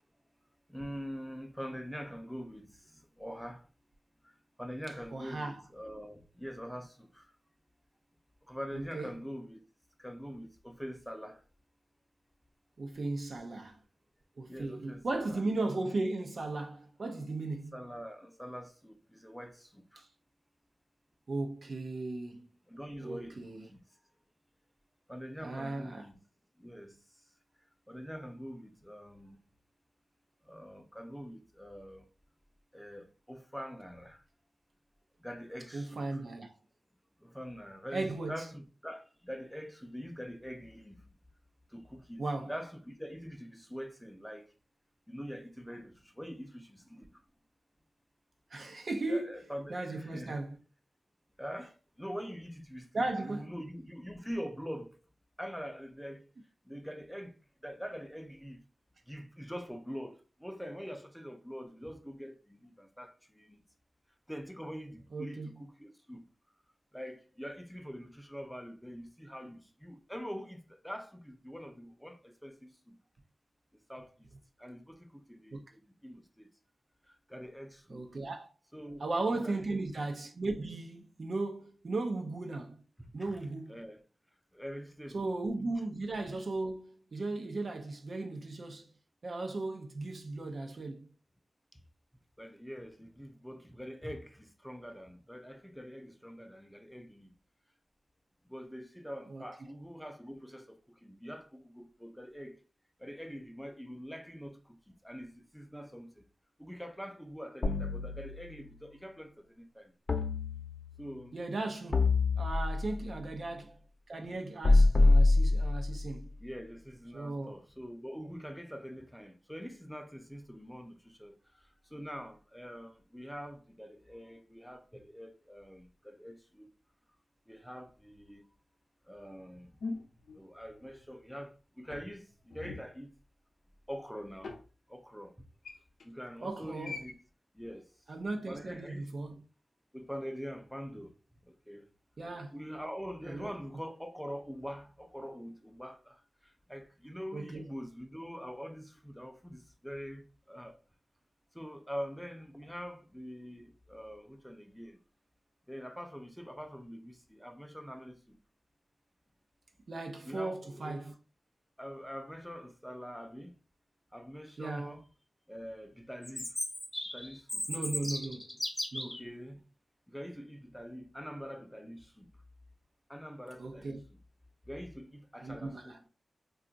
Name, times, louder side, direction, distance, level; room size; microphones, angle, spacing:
voice 1, 0.7-2.7 3.2-3.7 4.6-7.3 8.5-9.6 10.0-11.4 14.5-15.4 17.7-20.0 22.7-23.8 25.1-26.2 26.6-27.0 27.9-29.4 30.5-32.1 32.7-34.2 35.2-36.2 37.2-41.0 41.7-44.5 45.1-47.1 49.1-50.4 51.4-51.7 52.0-54.9 55.4-56.2 56.7-57.4 57.6-58.6 59.1-63.6 64.3-66.2 66.9-73.0 73.9-74.1 74.6-75.6 76.0-76.5 77.3-78.0 78.7-79.1 79.3-79.8 83.2-83.4 83.7-84.0 84.5-85.3 92.4-97.3 98.5-102.6 103.0-104.8 105.0-106.2 106.6-109.3 109.6-109.9 111.0-111.4 113.0-113.3 116.4-121.4 121.9-126.7 127.5-128.4 129.1-129.7 130.3-133.1 133.9-134.5 134.9-135.3 136.0-137.2 137.6-137.8 138.5-139.0 139.9-141.1 141.5-141.8 142.5-146.2 146.7-150.8 151.5-155.0 155.7-158.4 160.2-161.0 161.8-163.5 164.1-165.0 165.5-166.5 167.1-167.6 169.0-169.6 170.1-172.3 173.1-174.0 174.7-175.9, equal, ahead, 0.5 m, -44 dB
voice 2, 5.1-5.6 8.7-9.1 12.8-13.8 14.4-17.8 20.0-20.1 21.3-22.5 23.0-23.7 25.4-26.0 35.7-36.5 37.9-38.4 42.2-42.5 48.5-50.6 52.9-53.5 65.1-65.6 75.5-75.6 77.9-78.5 79.0-82.8 83.1-83.8 85.1-88.9 89.2-91.1 99.3-99.4 111.3-112.0 112.4-113.8 114.1-116.3 117.1-117.6 136.4-137.1 138.1-139.4 142.2-142.6 143.3-143.5 147.3-147.6 159.9-161.1 164.6-164.9 167.7-168.5 168.9-169.2 173.6-174.0 175.4-176.0, right 2 dB, 70° right, 0.6 m, -36 dB
sound 1, 107.6-108.7 110.1-111.1 111.9-113.0 114.6-116.1, left 2 dB, 50° left, 0.7 m, -26 dB
sound 2, 129.8-131.1 131.9-132.9 134.4-134.6 135.6-136.0 136.8-137.2, left 3 dB, 90° left, 0.5 m, -41 dB
Chirp tweet, 166.2-169.2, left 1 dB, 20° left, 0.9 m, -36 dB
2.4 x 2.4 x 3.8 m
cardioid pair, 60°, 0 cm